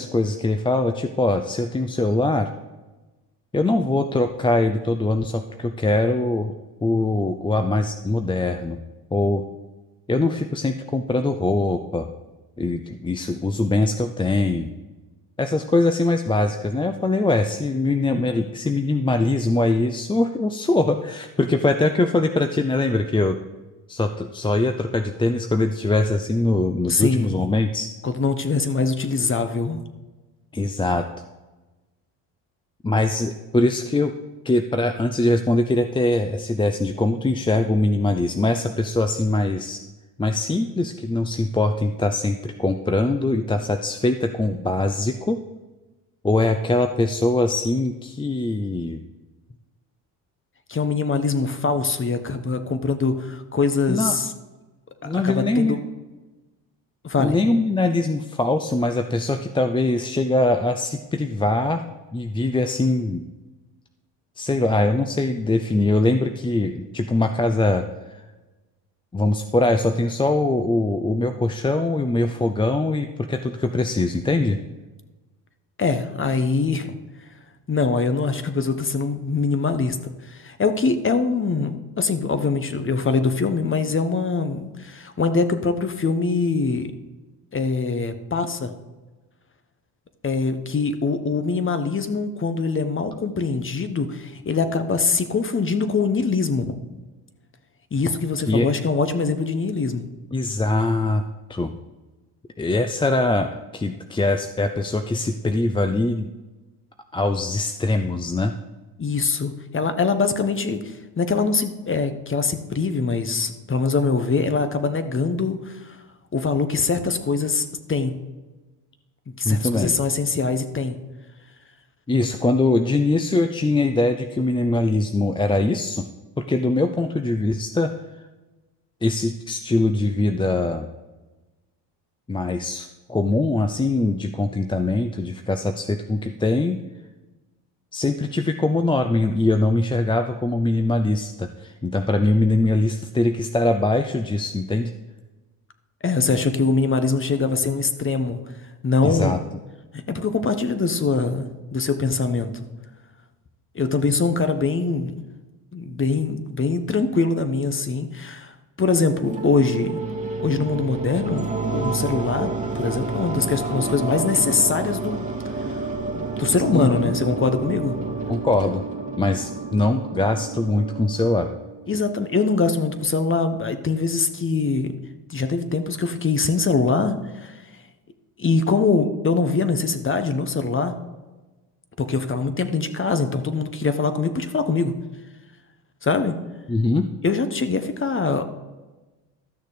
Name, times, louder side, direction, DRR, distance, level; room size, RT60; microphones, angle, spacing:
voice 1, 0.0-2.5 3.5-6.5 6.8-8.8 9.1-9.4 10.1-12.1 12.6-14.7 15.4-23.4 23.9-27.9 30.5-31.1 32.8-34.1 34.4-39.8 40.2-45.4 46.2-49.0 53.9-54.2 55.0-55.8 57.2-61.8 62.1-63.2 64.4-68.2 69.1-74.6 98.5-98.7 100.3-101.2 101.5-101.7 102.6-106.3 107.1-108.6 119.4-119.9 122.1-126.1 126.5-127.9 129.0-130.9 132.3-136.8 137.9-144.9 149.0-149.4 166.7-167.1 168.3-168.8 169.2-171.5 186.7-187.1, left 2 dB, 10° left, 7 dB, 0.5 m, -22 dB
voice 2, 26.9-27.3 28.0-29.8 50.7-54.3 55.2-55.8 57.0-57.3 75.8-77.0 77.7-86.9 87.5-88.7 90.2-96.7 97.9-100.1 109.0-116.0 116.3-118.2 119.4-121.0 146.0-148.4 148.8-149.4 149.9-152.5 153.7-155.1 155.7-160.0 160.4-165.3 166.1-168.0 171.9-174.9 175.3-177.6 178.4-180.9 182.0-184.9 186.0-186.3 187.2-188.4, left 4 dB, 25° left, 10 dB, 1.2 m, -23 dB
sound 1, 159.2-172.1, right 3 dB, 15° right, 2.1 m, -29 dB
13.0 x 6.5 x 5.0 m, 1.2 s
supercardioid pair, 80°, 45 cm